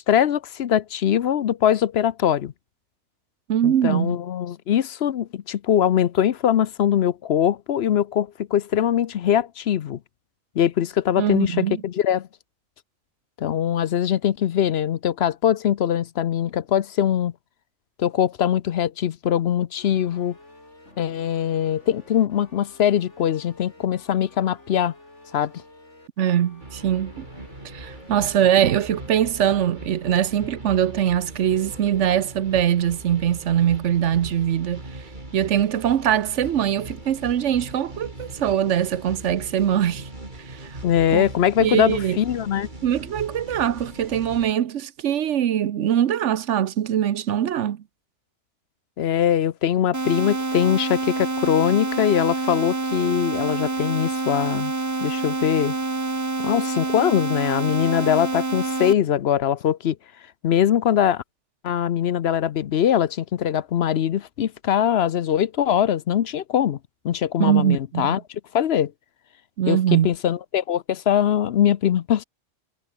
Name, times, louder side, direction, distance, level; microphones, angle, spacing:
voice 1, 0.0-2.5 3.6-10.0 10.6-12.3 13.4-17.3 18.0-20.4 21.0-24.9 25.3-25.5 40.8-42.7 49.0-54.7 55.0-55.8 56.4-60.0 60.4-61.2 61.6-66.8 67.0-68.2 68.5-68.9 69.7-72.2, left 10 dB, 65° left, 0.9 m, -22 dB
voice 2, 3.5-4.2 11.2-11.8 26.2-27.2 27.7-34.8 35.3-40.1 40.5-40.8 41.1-41.2 41.6-42.2 42.8-47.8 67.4-68.2 69.6-70.1, right 10 dB, 85° right, 1.1 m, -22 dB
sound 1, 19.8-31.9, left 2 dB, 85° left, 6.8 m, -51 dB
sound 2, 26.6-44.5, right 2 dB, 40° right, 3.9 m, -40 dB
sound 3, 49.9-58.9, right 3 dB, 15° right, 0.8 m, -27 dB
omnidirectional pair, 1.2 m